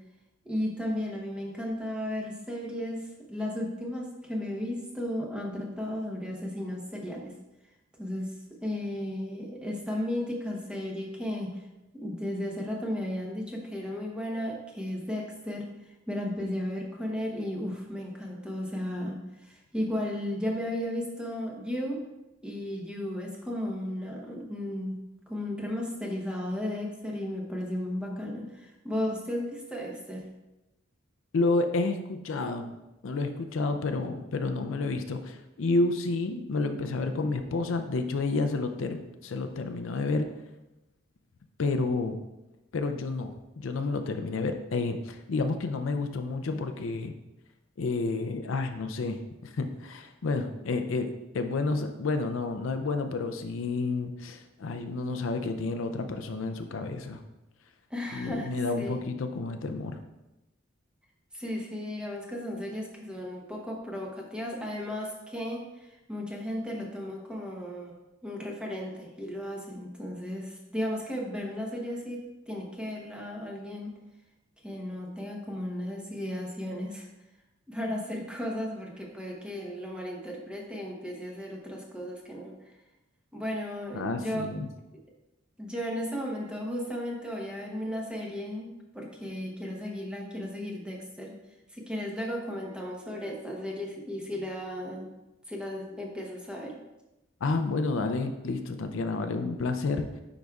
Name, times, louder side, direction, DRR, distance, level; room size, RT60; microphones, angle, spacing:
voice 1, 0.4-7.3 8.0-8.3 8.6-11.6 11.9-15.7 16.1-22.0 22.4-25.0 25.3-30.3 57.9-58.5 58.8-59.0 61.3-72.2 72.5-73.9 74.6-77.1 77.7-82.5 83.3-84.5 84.9-85.0 85.6-91.3 91.7-95.1 95.5-96.7, left 1 dB, 5° right, -1 dB, 0.9 m, -34 dB
voice 2, 31.3-32.7 33.0-40.3 41.6-42.2 42.7-47.1 47.8-57.2 58.1-60.0 83.9-84.7 97.4-100.1, left 3 dB, 65° left, 7 dB, 0.4 m, -30 dB
9.2 x 4.9 x 2.4 m, 0.98 s
head